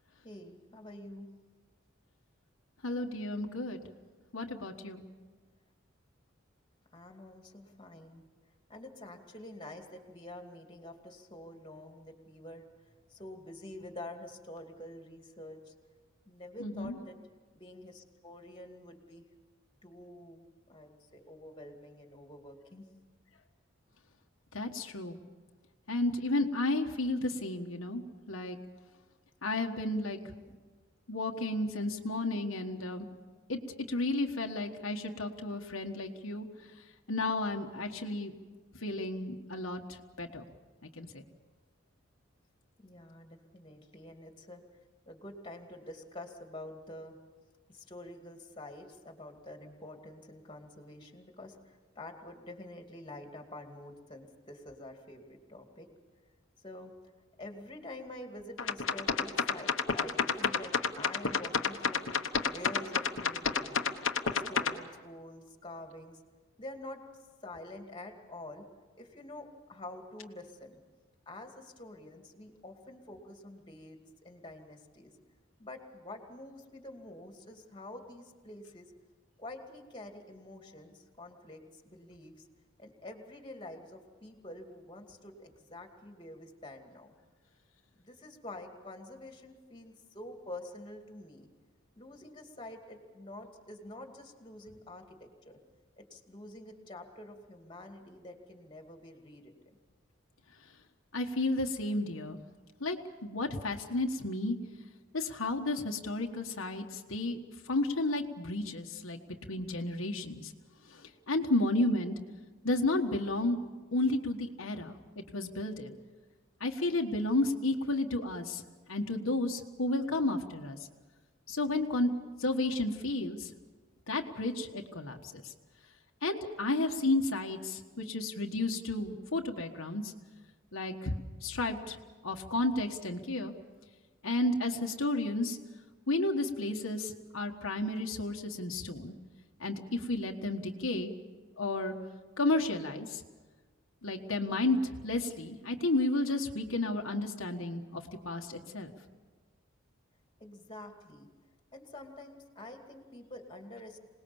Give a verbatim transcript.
Hey, how are you? Hello, dear. I'm good. What about you? I'm also fine. And it's actually nice that we are meeting after so long, that we were so busy with our historical research. Never thought Mm-hmm. that being historian would be too, I would say, overwhelming and overworking. That's true. And even I feel the same, you know, like I have been like walking since morning and um, it, it really felt like I should talk to a friend like you. And now I'm actually feeling a lot better, I can say. Yeah, definitely. And it's a, a good time to discuss about the historical sites, about their importance in conservation, because that would definitely light up our mood since this is our favorite topic. So every time I visit a historical site, I feel like I am walking through layers of history, stones, walls, carvings. They are not silent at all if you know how to listen. As historians, we often focus on dates and dynasties, but what moves me the most is how these places quietly carry emotions, conflicts, beliefs, and everyday lives of people who once stood exactly where we stand now. This is why conservation feels so personal to me. Losing a site it not, is not just losing architecture, it's losing a chapter of humanity that can never be rewritten. I feel the same, dear. Like, what fascinates me is how these historical sites they function like bridges, like between generations. And a monument does not belong only to the era it was built in. I feel it belongs equally to us and to those who will come after us. So when conservation fails, that bridge it collapses. And I have seen sites which is reduced to photo backgrounds, like stripped of context and care. And as historians, we know these places are primary sources in stone. And if we let them decay or commercialize, like them mindlessly, I think we will just weaken our understanding of the past itself. Exactly. And sometimes I think people underestimate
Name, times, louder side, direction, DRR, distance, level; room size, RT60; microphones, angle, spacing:
voice 1, 0.2-1.3 6.9-8.2 8.7-12.7 13.1-15.7 16.3-17.2 17.5-19.2 19.8-22.8 30.2-30.6 42.8-44.6 45.1-47.2 47.7-55.9 56.6-56.9 57.4-63.9 64.3-66.2 66.6-67.0 67.4-68.7 68.9-70.8 71.3-75.1 75.6-78.9 79.4-82.5 82.8-87.1 87.9-91.5 92.0-95.6 96.0-99.8 150.4-151.3 151.7-154.0, left 1 dB, 25° left, 4 dB, 2.5 m, -47 dB
voice 2, 2.8-3.8 4.3-5.0 16.6-16.9 24.5-25.2 25.9-28.0 28.3-28.6 29.4-30.2 31.1-33.1 33.5-33.6 33.9-36.5 37.1-38.4 38.8-39.8 40.2-40.5 41.0-41.2 101.1-102.4 102.8-103.0 103.2-104.6 105.1-107.4 107.7-109.2 109.5-110.5 110.9-112.2 112.6-113.6 113.9-114.9 115.3-115.9 116.6-118.6 118.9-120.8 121.5-122.1 122.4-123.5 124.1-125.5 126.2-130.1 130.7-131.1 131.4-132.0 132.2-133.5 134.2-135.6 136.1-139.1 139.6-141.1 141.6-141.9 142.4-143.2 144.0-148.9, left 2 dB, 85° left, 3 dB, 1.5 m, -32 dB
sound 1, 58.6-64.7, left 5 dB, 70° left, 1.3 m, -29 dB
26.5 x 19.5 x 7.2 m, 1.3 s
head